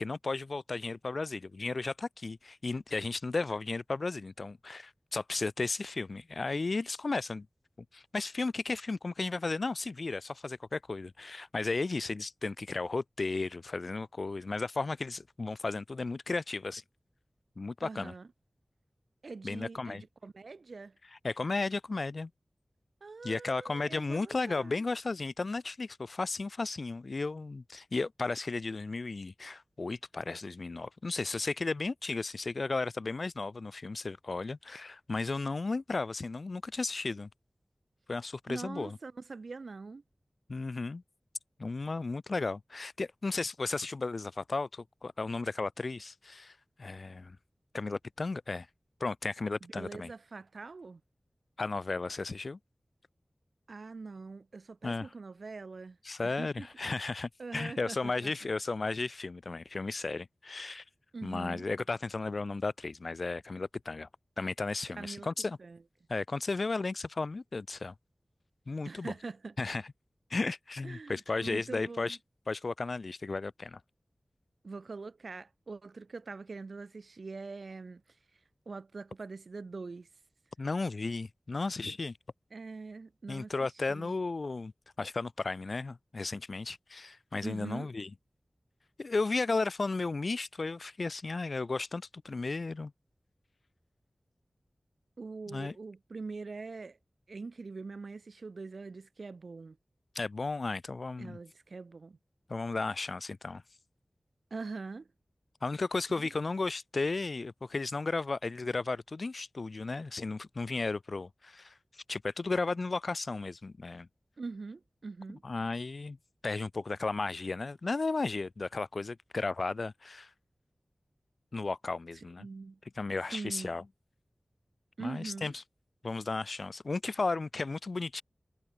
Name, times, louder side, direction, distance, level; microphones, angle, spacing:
voice 1, 0.0-7.5 7.9-16.8 17.6-18.1 19.4-20.0 21.2-22.3 23.2-37.3 38.1-39.0 40.5-41.0 41.6-47.4 47.7-48.7 49.0-50.1 51.6-52.6 54.8-55.1 56.0-60.8 61.2-64.1 64.4-65.6 66.1-67.9 68.7-69.1 69.6-69.8 70.3-72.2 72.5-73.8 80.6-82.1 83.3-84.7 85.0-88.1 89.0-92.9 95.5-95.7 100.1-101.4 102.5-103.6 105.6-114.1 115.4-116.2 116.4-120.3 121.5-122.5 123.0-123.8 125.0-125.6 126.0-128.2, left 3 dB, 70° left, 0.7 m, -34 dB
voice 2, 17.8-18.3 19.2-21.0 23.0-24.8 38.5-40.0 49.6-51.0 53.7-56.0 56.2-56.7 57.4-58.3 61.1-61.7 64.9-65.3 65.6-65.8 68.8-69.5 70.8-72.2 74.6-78.0 78.7-80.1 82.5-83.5 83.9-84.2 87.4-87.9 95.2-97.0 97.3-99.8 101.2-102.2 104.5-105.1 106.2-106.3 114.4-115.4 122.4-122.8 123.3-123.7 125.0-125.5, right 4 dB, 90° right, 4.2 m, -43 dB
wide cardioid pair, 70°, 0 cm